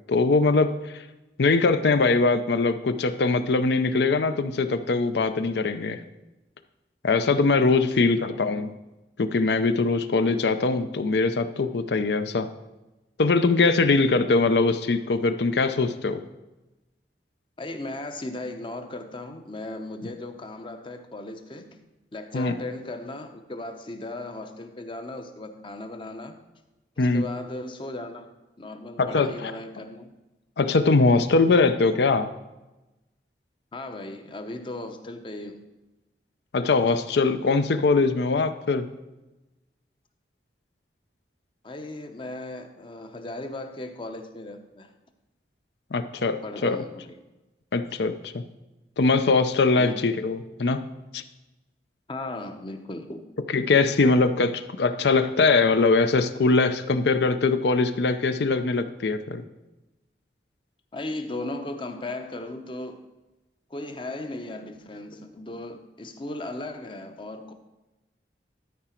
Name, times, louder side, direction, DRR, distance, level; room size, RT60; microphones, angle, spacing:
voice 1, 0.1-1.0 1.4-6.0 7.0-8.7 9.2-12.5 13.2-16.2 22.3-22.5 27.0-27.3 29.0-29.5 30.6-32.3 36.5-38.9 45.9-46.8 47.7-48.4 49.0-50.8 51.1-51.2 53.5-59.4, left 3 dB, 70° left, 11 dB, 0.5 m, -22 dB
voice 2, 7.8-8.4 17.6-21.8 22.1-26.4 27.0-28.3 28.6-30.1 33.7-35.6 41.6-44.9 46.4-47.2 49.8-50.0 52.1-53.3 60.9-63.0 63.7-67.5, left 2 dB, 30° left, 7 dB, 0.7 m, -37 dB
13.0 x 4.9 x 4.4 m, 1.0 s
head